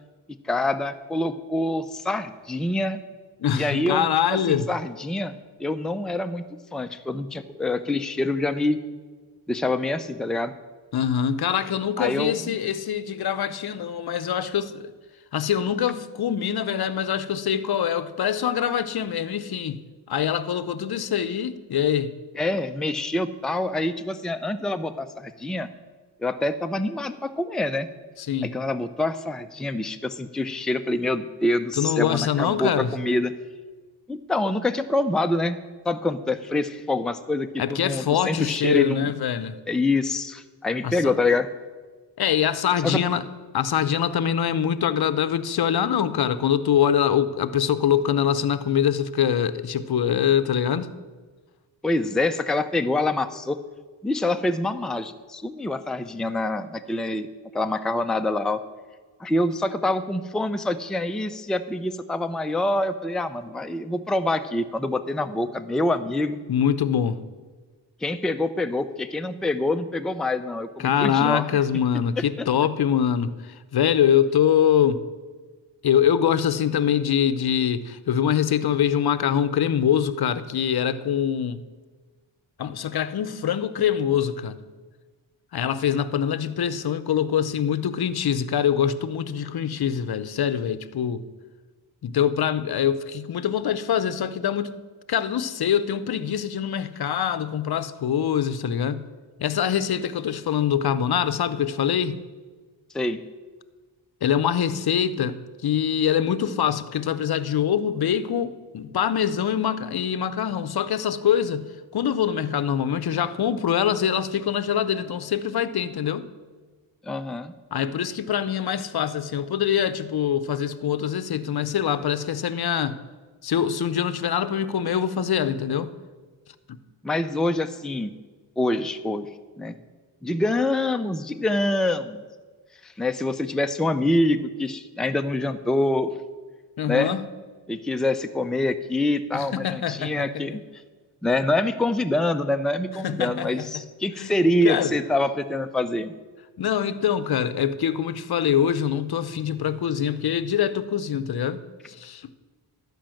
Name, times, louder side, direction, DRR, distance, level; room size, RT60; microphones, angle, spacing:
voice 1, 0.4-3.0 3.5-5.3 5.6-6.4 6.7-8.8 9.5-10.5 12.0-12.6 22.3-25.7 26.2-27.9 28.4-33.3 34.1-35.6 35.8-39.1 39.7-41.5 42.8-43.0 51.8-53.6 54.0-57.3 57.5-58.6 59.2-66.4 68.0-71.5 102.9-103.2 117.1-117.5 127.0-128.1 128.6-129.3 129.6-129.8 130.2-132.2 132.8-136.1 136.9-137.2 137.7-140.6 141.2-146.1, left 2 dB, ahead, 8 dB, 0.5 m, -25 dB
voice 2, 3.4-4.7 10.9-14.9 15.3-19.8 20.1-22.1 28.2-28.5 31.8-32.9 37.6-39.6 40.8-41.1 42.2-43.2 43.5-50.9 66.5-67.2 70.8-75.0 75.8-81.6 82.6-84.6 85.5-91.2 92.0-94.7 95.1-99.0 99.4-102.2 104.2-105.4 105.6-111.7 111.9-116.3 117.7-123.0 123.4-125.9 136.8-137.3 139.3-140.6 143.0-143.8 144.2-144.3 144.6-144.9 146.6-151.6 151.9-152.3, left 9 dB, 55° left, 14 dB, 0.7 m, -24 dB
11.5 x 5.4 x 7.6 m, 1.4 s
cardioid pair, 55°, 46 cm